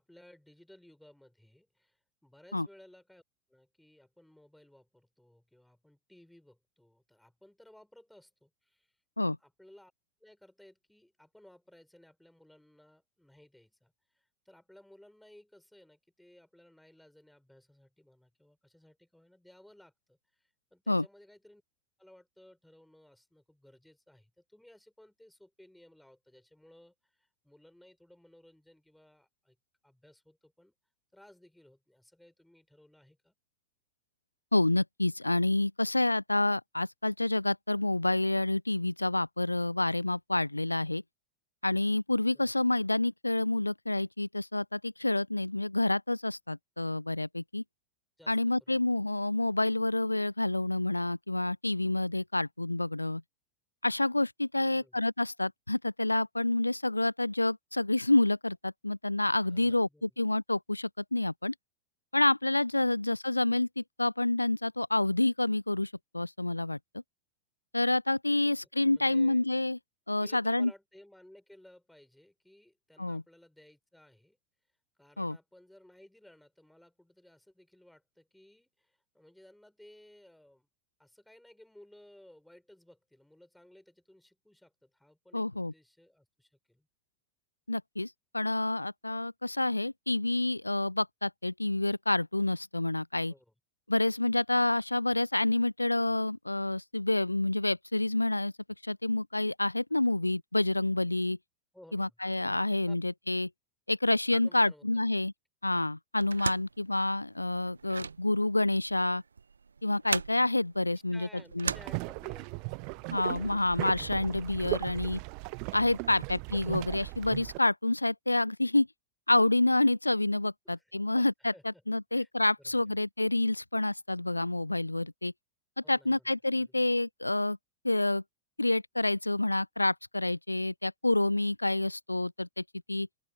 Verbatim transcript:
आपल्या डिजिटल युगामध्ये बऱ्याच हां. वेळेला काय होतं ना, की आपण मोबाईल वापरतो किंवा आपण टीव्ही बघतो. तर आपण तर वापरत असतो. पण हो. आपल्याला असं नाही करता येत, की आपण वापरायचं आणि आपल्या मुलांना नाही द्यायचा. तर आपल्या मुलांनाही कसं आहे ना, की ते आपल्याला नाईलाजाने अभ्यासासाठी म्हणा किंवा कशासाठी का होईना द्यावं लागतं. पण हो. त्याच्यामध्ये काहीतरी मला वाटतं ठरवणं असणं खूप गरजेचं आहे. तर तुम्ही असे कोणते सोपे नियम लावता ज्याच्यामुळं मुलांनाही थोडं मनोरंजन किंवा एक अभ्यास होतो, पण त्रास देखील होत नाही. असं काही तुम्ही ठरवलं आहे का? हो, नक्कीच. आणि कसं आहे आता आजकालच्या जगात तर मोबाईल आणि टीव्हीचा वापर अ, वारेमाप वाढलेला आहे. आणि पूर्वी हो, कसं मैदानी खेळ मुलं खेळायची तसं आता ती खेळत नाहीत म्हणजे घरातच असतात अ, बऱ्यापैकी. आणि जास्त मग ते करून मो बरोबर. मोबाईलवर वेळ घालवणं म्हणा किंवा टीव्हीमध्ये कार्टून बघणं, अशा गोष्टी त्या हे हं. करत असतात. आता त्याला आपण म्हणजे सगळं आता जग सगळीच मुलं करतात. मग त्यांना हां, अगदी हां. रोखू बरोबर. किंवा टोकू शकत नाही आपण. पण आपल्याला ज हं. जसं जमेल तितकं आपण त्यांचा तो अवधी कमी करू शकतो असं मला वाटतं. तर आता ती खूपच छान. स्क्रीन टाईम म्हणजे म्हणजे अ, पहिलं तर साधारण मला वाटतं हे मान्य केलं पाहिजे, की त्यांना हो, आपल्याला द्यायचं आहे. कारण हो, आपण जर नाही दिलं ना, तर मला कुठेतरी असं देखील वाटतं, की म्हणजे त्यांना ते अ, असं काही नाही, की मुलं वाईटच बघतील. मुलं चांगले त्याच्यातून शिकू शकतात. हा पण हो, एक हो. उद्देश असू शकेल. नक्कीच. पण अ, आता कसं आहे टीव्ही अ, बघतात ते टीव्हीवर कार्टून असतं म्हणा काही. हो. बरेच म्हणजे आता अशा बऱ्याच ॲनिमेटेड अ, अ, सी वेब म्हणजे वेब सीरीज म्हणायच्यापेक्षा ते मग काही आहेत ना अच्छा. मूव्ही बजरंगबली हो, हो ना. किंवा काय आहे हां, म्हणजे ते एक रशियन हनुमान कार्टून वगैरे. आहे. हां, हनुमान किंवा अ, ग गुरु गणेशा किंवा काय-काय आहेत बरेच म्हणजे निशा निशा त्याच्यामध्ये. अँड द हां, हां, मार्शा एंड द बिअर आणि आहेत पेपा पिग वगैरे अशी बरीच कार्टून्स आहेत ते अगदी आवडीनं आणि चवीनं बघतात ते. मग त्याच्यातनं ते क्राफ्ट्स बरोबर आहे. वगैरे ते रील्स पण असतात बघा मोबाईलवर ते. मग हो ना, त्यातनं हो ना. काहीतरी ते अगदी. अ, क क्रिएट करायचं म्हणा, क्राफ्ट्स करायचे. त्या कुरोमी काय असतो तर त्याची ती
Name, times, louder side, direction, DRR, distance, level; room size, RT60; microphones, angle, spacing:
voice 1, 0.0-3.2 3.5-8.9 9.2-9.9 10.2-21.6 22.0-29.6 29.8-30.7 31.1-33.3 42.3-42.5 48.2-49.0 54.6-55.0 59.5-60.1 62.8-63.0 68.4-68.5 68.8-69.5 70.2-74.4 75.0-80.7 81.0-86.9 93.3-93.5 100.1-100.2 101.7-102.2 102.9-103.0 104.3-105.0 111.1-113.5 116.0-116.2 120.7-121.3 121.5-121.8 122.1-122.3 122.6-123.0 125.8-126.8, left 1 dB, ahead, 6.9 m, -58 dB
voice 2, 34.5-41.0 41.6-47.6 48.3-53.2 53.8-61.5 62.1-66.8 67.7-69.8 70.1-70.7 73.0-73.2 75.2-75.4 85.3-85.7 87.7-93.3 93.9-98.5 98.8-101.4 101.9-103.5 103.9-105.3 105.6-109.2 109.8-111.3 111.6-111.7 113.1-115.2 115.7-118.9 119.3-125.3 125.9-127.6 127.8-128.2 128.6-132.6 132.9-133.1, left 2 dB, 85° left, 0.4 m, -28 dB
sound 1, 106.2-112.5, right 5 dB, 75° right, 1.6 m, -38 dB
sound 2, 111.7-117.6, right 40 dB or more, 45° right, 1.0 m, -37 dB
open air
figure-of-eight pair, 90°, 0 cm